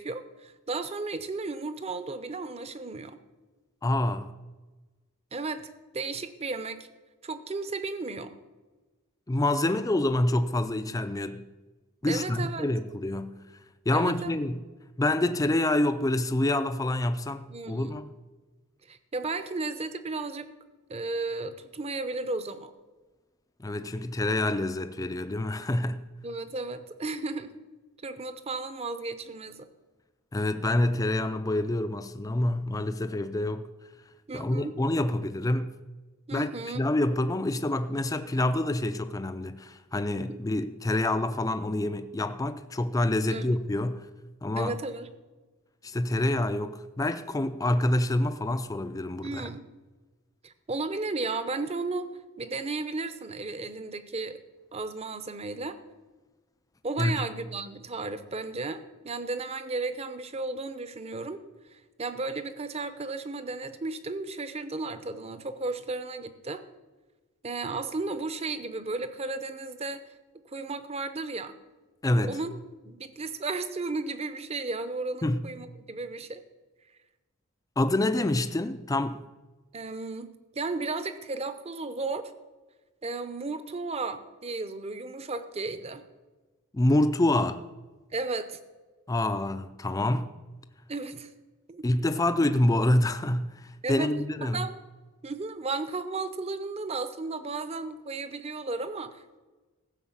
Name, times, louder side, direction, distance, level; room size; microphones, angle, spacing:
voice 1, 0.0-3.2 5.3-6.9 7.2-8.3 12.1-12.7 13.9-14.3 17.5-18.0 18.9-20.5 20.9-22.7 26.2-27.5 28.0-29.7 34.3-34.8 36.3-36.8 40.2-40.4 43.3-43.6 44.6-45.1 49.2-49.7 50.4-52.1 52.4-54.4 54.7-55.8 56.8-61.4 61.7-66.6 67.4-70.0 70.5-71.5 72.2-72.6 72.8-76.4 79.7-82.3 83.0-86.0 88.1-88.6 90.9-91.3 91.7-92.0 93.8-94.1 94.4-94.8 95.2-99.4, right 3 dB, 30° right, 0.7 m, -34 dB
voice 2, 3.8-4.3 9.3-11.5 12.0-13.4 13.9-14.6 15.0-18.1 23.6-26.1 30.3-33.7 34.3-35.8 36.3-36.5 36.7-44.1 44.4-44.7 45.8-49.5 57.0-57.2 72.0-72.4 75.2-75.4 77.8-79.3 86.7-87.6 89.1-90.3 91.8-94.7, left 1 dB, 15° left, 0.4 m, -27 dB
15.0 x 6.3 x 7.3 m
head